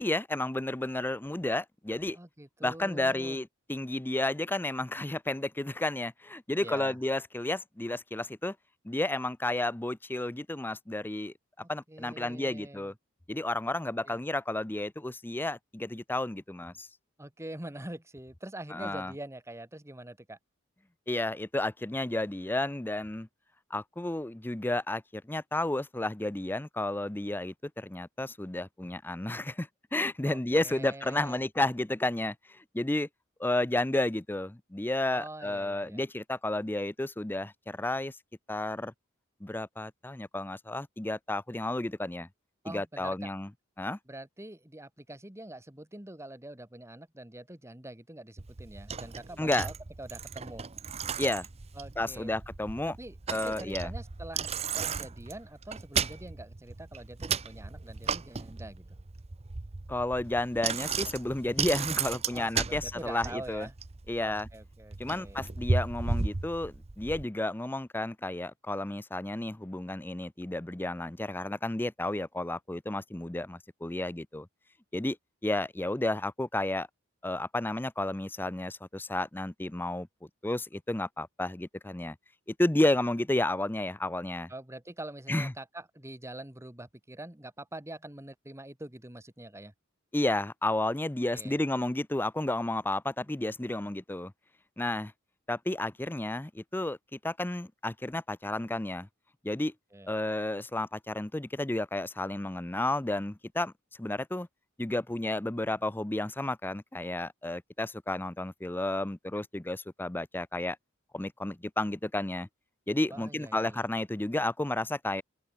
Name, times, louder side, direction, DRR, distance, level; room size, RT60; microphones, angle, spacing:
voice 1, 0.0-2.2 2.6-8.6 8.8-11.3 11.7-12.9 13.3-16.9 18.7-19.1 21.1-23.3 23.7-33.1 33.4-38.2 38.5-38.9 39.4-42.3 42.7-43.5 43.8-44.0 49.4-49.7 51.2-51.5 52.0-52.9 53.3-53.9 59.9-63.7 64.1-64.5 65.0-74.5 74.9-75.2 75.4-76.9 77.2-80.1 80.4-82.2 82.5-84.5 85.3-85.5 90.1-94.3 94.8-95.1 95.5-99.1 99.4-99.7 100.1-103.7 104.0-104.5 104.8-110.8 111.1-112.5 112.9-115.2, left 1 dB, 10° left, 0.5 m, -32 dB
voice 2, 2.1-3.4 6.6-7.0 11.6-12.9 14.0-14.2 17.2-20.4 30.3-31.4 35.1-36.0 42.6-43.3 44.1-50.7 51.8-52.3 52.9-53.2 53.4-58.8 62.3-63.7 64.2-65.4 84.5-89.7 91.3-91.6 99.9-100.1 113.1-113.8, right 1 dB, 15° right, 1.9 m, -44 dB
Bicycle, 48.4-67.2, right 5 dB, 30° right, 0.7 m, -35 dB
open air
head